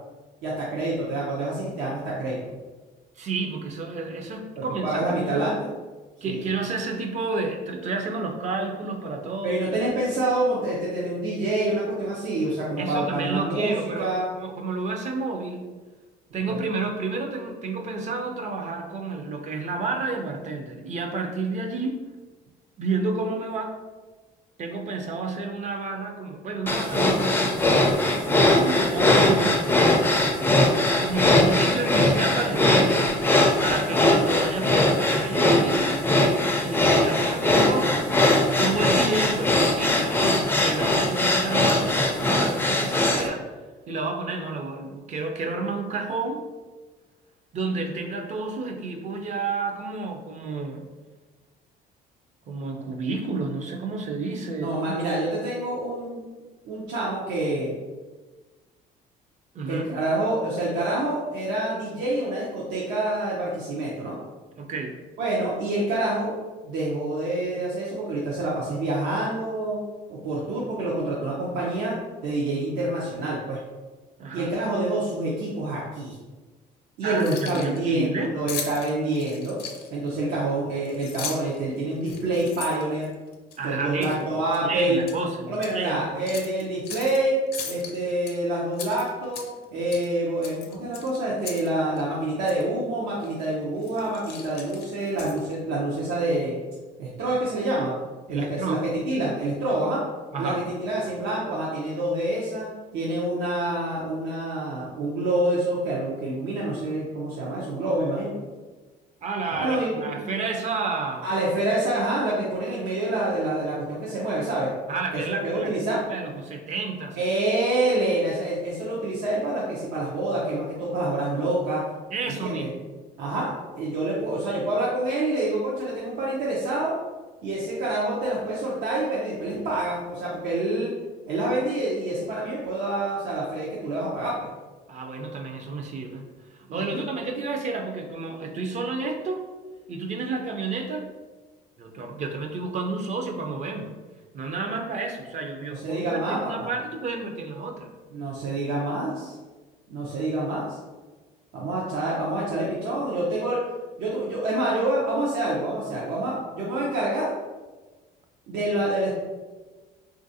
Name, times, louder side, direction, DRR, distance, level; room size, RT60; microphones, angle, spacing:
voice 1, 0.4-2.4 4.6-5.7 6.2-6.5 9.4-14.3 16.5-16.6 54.6-56.2 56.6-57.8 59.7-64.1 65.2-66.3 66.6-69.8 70.1-72.0 72.2-73.6 74.3-76.2 77.0-79.6 79.9-83.1 83.6-85.0 85.5-87.4 87.7-96.6 97.0-97.9 98.3-100.0 100.4-100.5 100.8-102.7 102.9-108.4 109.6-110.2 111.2-114.7 115.1-116.0 117.2-121.8 122.3-122.7 123.2-127.0 127.4-130.9 131.3-134.5 136.7-137.0 145.7-146.7 148.1-149.3 149.9-150.8 151.5-153.6 154.0-157.3 158.5-159.1, right 1 dB, 80° right, -6 dB, 0.7 m, -27 dB
voice 2, 3.2-5.5 6.2-9.6 12.8-15.7 16.3-21.9 22.8-23.7 24.6-27.6 28.3-29.7 31.0-33.1 33.3-38.0 38.6-43.4 43.9-46.5 47.5-50.8 52.5-55.0 59.5-59.8 64.6-64.9 74.2-74.5 77.0-78.3 83.6-84.3 84.6-86.2 98.3-98.8 100.3-100.6 109.2-111.3 114.9-117.2 122.1-122.8 134.9-136.2 136.5-139.4 139.9-141.1 141.8-143.9 144.3-147.9, right 3 dB, 45° right, 3 dB, 0.5 m, -30 dB
sound 1, 26.7-43.3, left 1 dB, 15° left, 0.4 m, -21 dB
Keys jangling, 77.1-77.8 78.5-80.1 80.8-81.6 82.0-83.6 84.0-84.2 84.5-85.2 85.5-85.7 86.3-87.2 87.5-88.3 88.7-89.6 89.9-90.1 90.4-91.7 92.0-92.1 92.5-92.6 93.2-93.4 93.8-95.5, left 6 dB, 70° left, 0.6 m, -37 dB
3.3 x 2.5 x 2.6 m, 1.3 s
cardioid pair, 110°, 17 cm